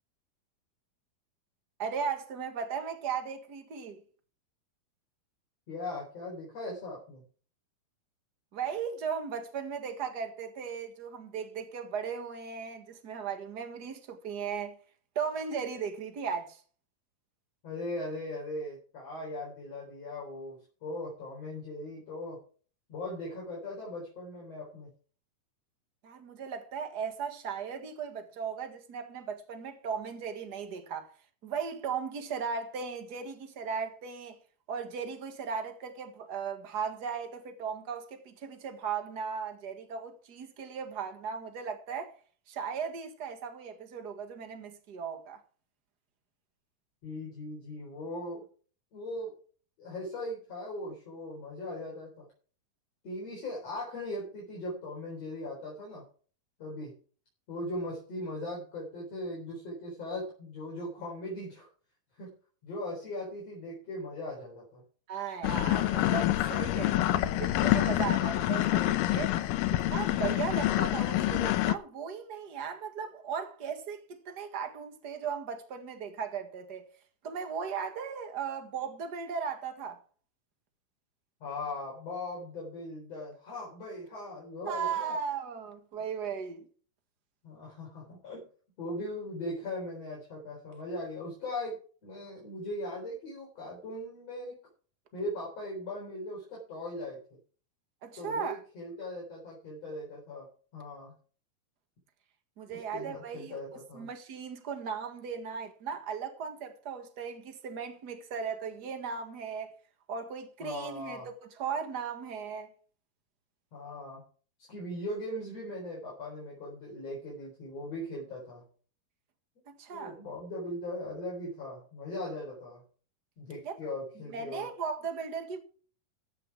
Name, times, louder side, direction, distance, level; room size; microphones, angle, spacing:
voice 1, 1.8-4.0 8.5-14.8 15.1-16.6 26.0-31.1 31.4-34.4 34.7-42.1 42.5-45.4 65.1-76.8 77.2-80.0 84.7-86.7 98.0-98.6 102.6-103.6 103.9-109.7 110.1-112.7 119.7-120.2 123.6-123.8 124.3-125.6, right 6 dB, 40° right, 1.4 m, -37 dB
voice 2, 5.7-7.2 17.6-22.4 22.9-24.9 47.0-48.5 48.9-49.3 49.8-52.3 53.0-56.1 56.6-56.9 57.5-61.7 62.2-62.3 62.6-64.8 81.4-85.1 87.4-88.4 88.8-94.6 95.1-97.2 98.2-101.1 102.7-104.1 110.6-111.3 113.7-114.2 114.7-118.6 119.9-122.8 123.4-124.7, left 1 dB, 45° left, 4.9 m, -39 dB
sound 1, 65.4-71.8, left 15 dB, 75° left, 2.3 m, -27 dB
15.0 x 7.4 x 4.8 m
omnidirectional pair, 4.3 m